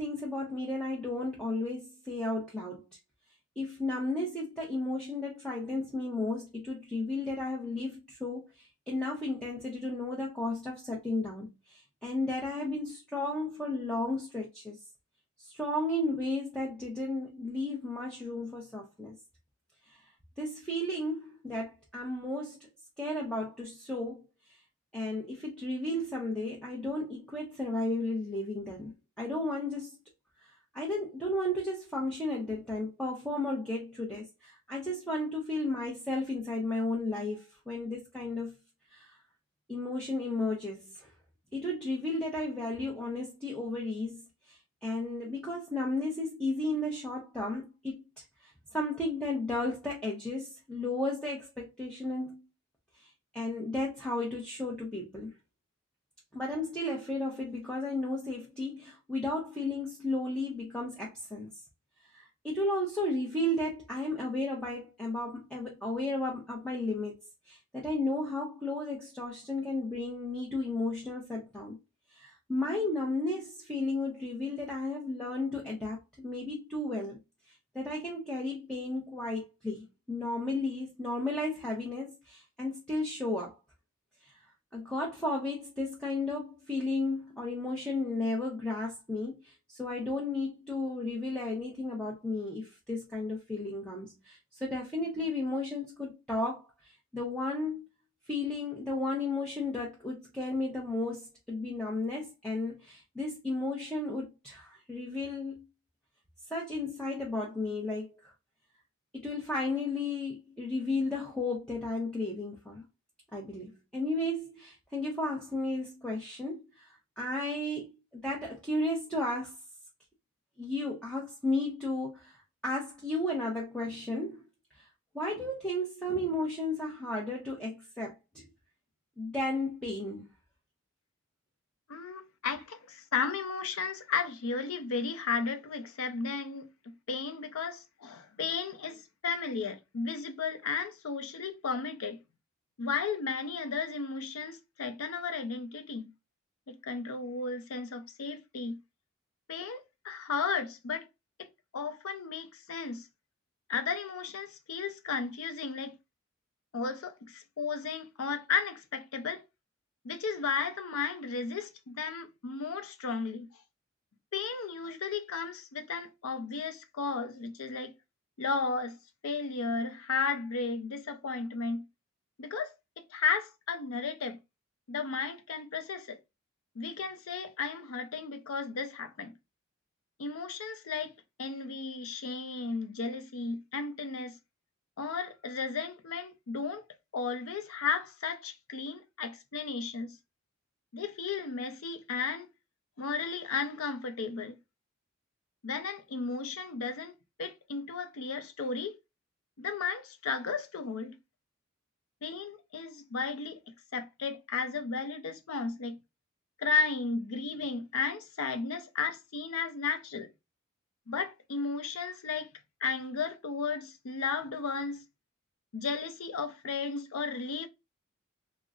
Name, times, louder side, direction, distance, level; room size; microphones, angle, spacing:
voice 1, 0.0-2.8 3.6-14.8 15.4-19.2 19.9-20.0 20.4-22.7 23.0-24.2 24.9-30.0 30.7-38.6 38.9-39.2 39.7-41.1 41.5-52.5 53.0-55.3 56.3-61.5 62.1-67.2 67.5-71.8 72.1-77.2 77.5-83.6 84.2-84.3 84.7-97.8 98.3-105.6 106.5-108.3 109.1-112.8 113.3-119.6 120.6-124.4 124.8-124.9 125.1-128.2 129.2-130.3, left 2 dB, 5° left, 0.6 m, -34 dB
voice 2, 131.9-136.7 137.1-142.2 142.8-146.1 146.7-148.8 149.5-151.1 151.7-153.1 153.7-156.0 156.7-159.4 160.0-163.5 164.3-167.9 168.4-169.0 169.2-171.8 172.4-172.7 173.1-174.4 174.9-176.2 176.8-179.3 180.2-181.1 181.4-184.3 185.0-186.8 187.1-190.2 190.9-192.5 193.0-194.6 195.6-199.0 199.6-201.2 202.2-203.6 203.9-206.0 206.6-210.3 211.1-212.5 212.8-215.0 215.7-217.7, left 5 dB, 90° left, 0.5 m, -34 dB
3.7 x 2.1 x 2.4 m
head